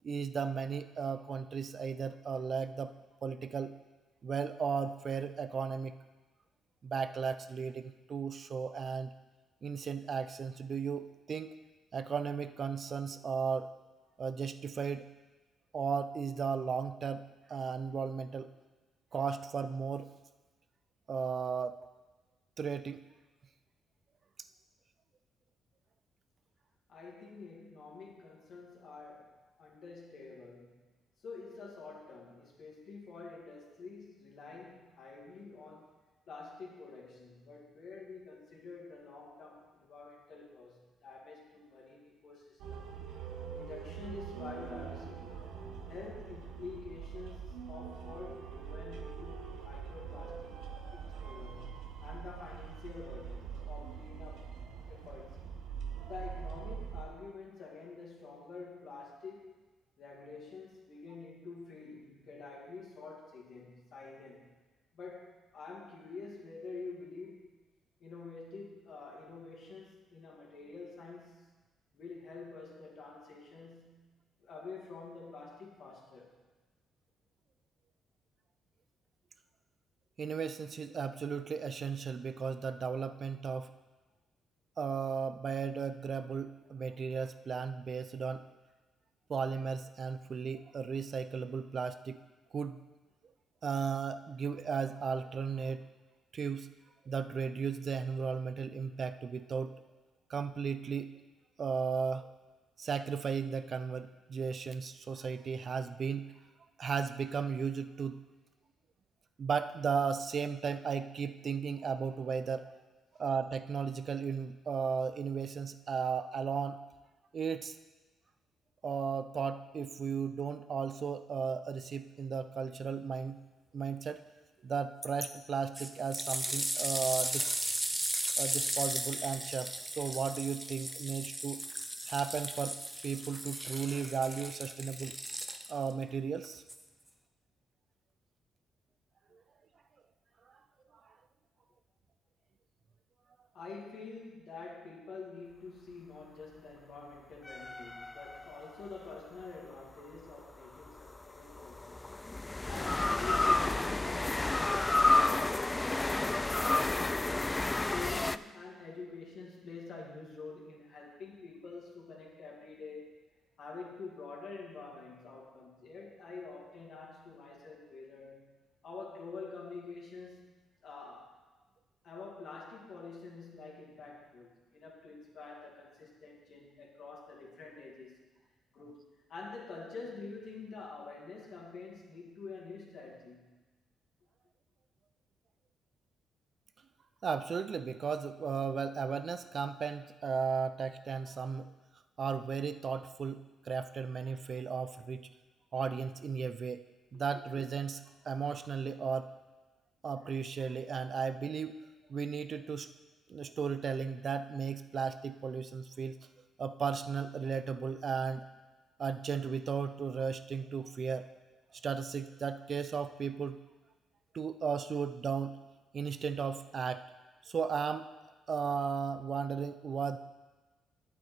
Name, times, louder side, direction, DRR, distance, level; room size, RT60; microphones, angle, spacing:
voice 1, 0.0-2.9 3.2-3.7 4.2-5.9 6.8-9.1 9.6-11.5 11.9-13.7 14.2-15.1 15.7-18.5 19.1-20.1 21.1-21.8 22.6-23.0 80.2-83.7 84.8-88.5 89.3-92.2 92.5-92.8 93.6-95.8 96.3-96.7 97.1-99.8 100.3-101.1 101.6-102.3 102.8-106.3 106.8-108.2 109.4-112.7 113.2-116.8 117.3-117.8 118.8-123.4 123.7-124.2 124.6-127.5 128.4-131.6 132.1-135.1 135.7-136.6 139.3-139.4 141.0-141.2 187.2-191.7 192.2-195.3 195.7-196.8 197.1-199.3 200.0-201.8 202.1-202.9 203.3-206.2 206.6-208.5 209.0-211.3 211.7-213.6 214.3-215.6 215.9-217.0 217.4-218.1 218.5-220.2, right 6 dB, 50° right, 11 dB, 0.5 m, -35 dB
voice 2, 26.9-30.9 31.2-36.0 36.3-43.0 43.5-45.4 45.9-50.6 50.9-54.5 54.9-55.4 56.1-59.6 60.0-64.5 64.9-67.5 68.0-71.5 71.9-74.0 74.4-76.3 143.5-152.1 152.6-157.3 157.9-163.2 163.6-168.5 168.8-170.5 170.8-171.4 172.0-178.2 178.7-183.5, left 4 dB, 65° left, -2 dB, 2.3 m, -47 dB
sound 1, 42.6-57.0, right 6 dB, 85° right, 1.0 m, -43 dB
sound 2, 125.0-125.3 125.7-135.9 136.7-136.8, right 1 dB, 10° right, 0.7 m, -36 dB
sound 3, 147.4-149.0 150.8-158.4, left 2 dB, 20° left, 0.3 m, -30 dB
9.2 x 8.3 x 4.5 m, 1.2 s
cardioid pair, 90°, 0 cm